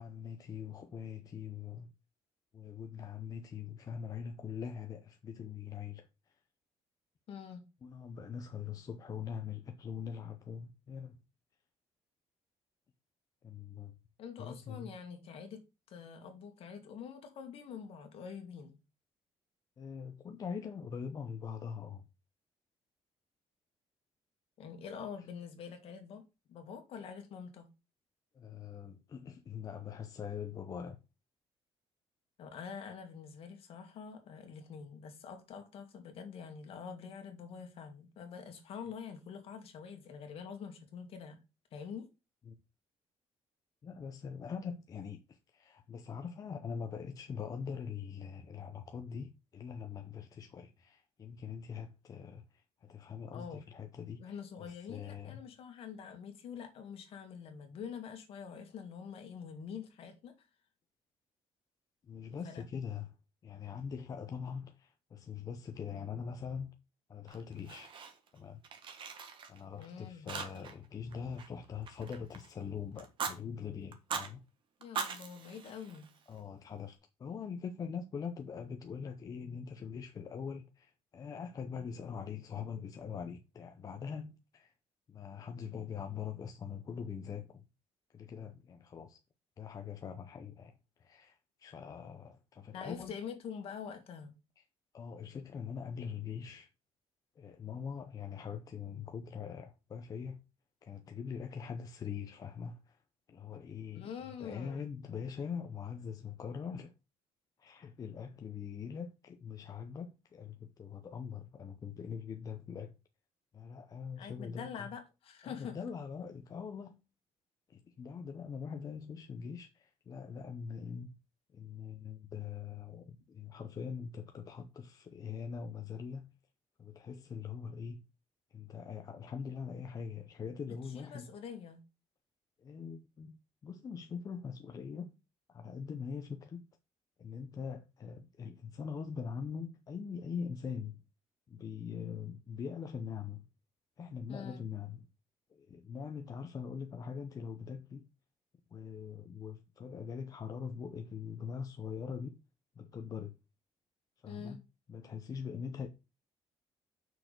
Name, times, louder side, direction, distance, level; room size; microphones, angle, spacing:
voice 1, 0.0-1.9 2.5-6.3 7.8-11.2 13.4-14.0 14.4-14.9 19.8-22.1 28.3-31.0 42.5-42.6 43.8-55.4 62.0-63.2 63.4-66.7 67.1-67.9 68.3-68.6 69.5-74.4 76.3-84.7 85.1-87.7 88.1-89.2 89.6-93.1 94.6-94.7 94.9-96.7 97.4-100.4 100.8-103.0 103.3-104.1 104.4-106.9 107.6-113.0 113.5-114.9 115.4-117.0 117.7-121.2 121.5-126.4 126.8-128.1 128.5-131.3 132.6-135.1 135.5-136.7 137.2-141.0 141.5-143.5 144.0-145.1 145.5-148.1 148.7-152.4 152.8-153.4 154.2-154.6 154.9-155.9, left 6 dB, 35° left, 0.7 m, -43 dB
voice 2, 7.3-7.7 14.2-15.6 15.9-18.8 24.6-26.2 26.5-27.7 32.4-41.4 41.7-42.1 53.3-53.6 54.2-60.5 62.4-62.6 69.8-70.4 74.8-76.1 92.7-94.3 103.9-104.9 114.2-115.8 130.7-131.8 144.3-144.6 154.3-154.6, left 7 dB, 60° left, 2.0 m, -46 dB
Fire, 67.3-68.4 68.6-69.9 70.3-70.9 71.1-72.5 73.0-73.4 73.9-74.3 74.8-76.4, right 6 dB, 50° right, 1.7 m, -41 dB
6.0 x 4.7 x 6.6 m
cardioid pair, 160°, 11 cm